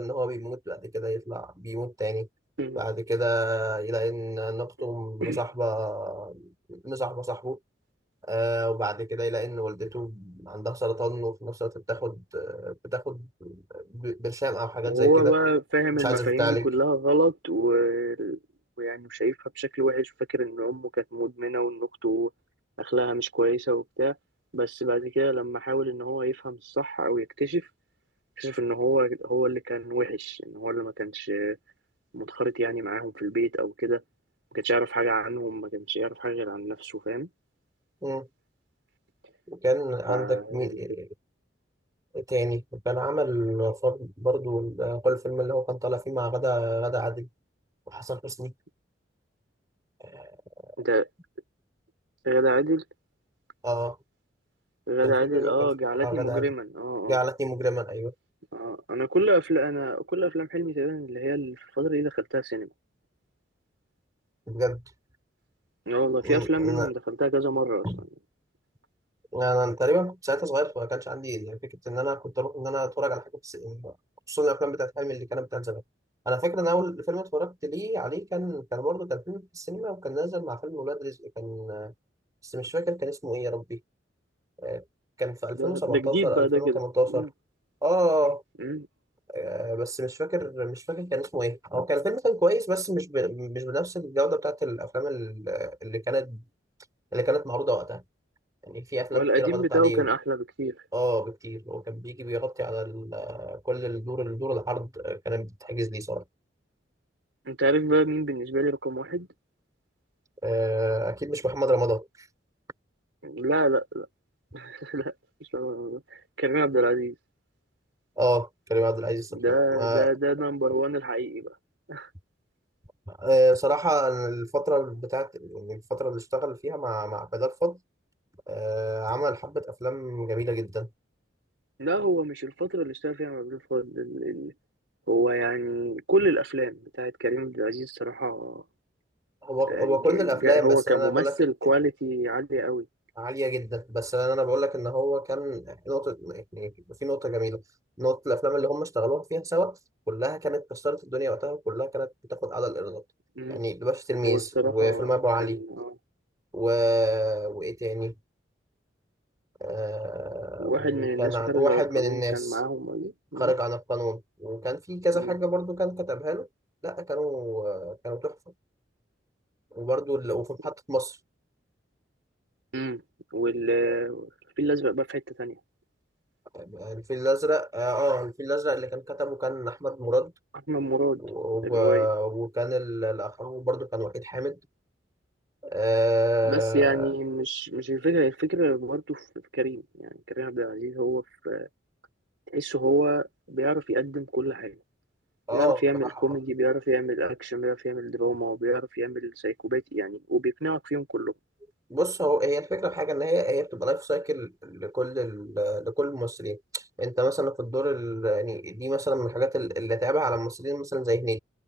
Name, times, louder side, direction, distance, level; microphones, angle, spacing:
voice 1, 0.0-2.3 2.8-7.6 8.2-15.4 16.0-16.7 38.0-38.3 39.5-41.1 42.1-47.3 47.9-48.5 50.0-50.3 53.6-54.0 55.0-55.7 56.0-56.5 57.1-58.1 64.5-64.8 66.2-66.9 67.8-68.0 69.3-73.9 74.3-75.8 76.3-81.9 82.4-83.8 84.6-84.8 85.2-87.3 87.8-88.4 89.3-96.4 97.1-98.0 98.6-100.1 100.9-106.2 110.4-112.1 118.2-120.1 123.1-127.8 128.5-130.9 139.4-141.4 143.2-147.6 148.0-149.8 150.1-153.0 153.5-155.6 156.5-158.2 159.6-162.6 163.4-166.5 166.8-168.4 169.7-171.2 173.9-174.0 176.5-180.3 181.2-184.6 185.6-187.1 195.5-196.2 201.9-211.4, right 1 dB, 20° right, 4.2 m, -28 dB
voice 2, 14.9-18.4 18.8-22.3 22.8-24.2 24.5-27.7 28.4-31.6 32.1-34.0 34.5-37.3 40.1-40.8 50.8-51.1 52.2-52.8 54.9-57.2 58.5-62.7 65.9-67.9 85.5-86.8 87.1-87.3 88.6-88.9 99.1-100.8 107.5-109.3 113.2-114.1 114.5-115.1 115.5-117.1 119.3-121.5 121.9-122.1 131.8-134.5 135.1-138.6 139.7-142.9 153.4-153.6 154.2-155.9 160.6-163.5 165.1-165.3 172.7-173.0 173.3-174.3 174.6-175.6 180.7-181.2 181.6-182.1 186.4-189.3 189.5-191.7 192.5-194.7 195.5-201.3, right 2 dB, 80° right, 4.1 m, -26 dB
head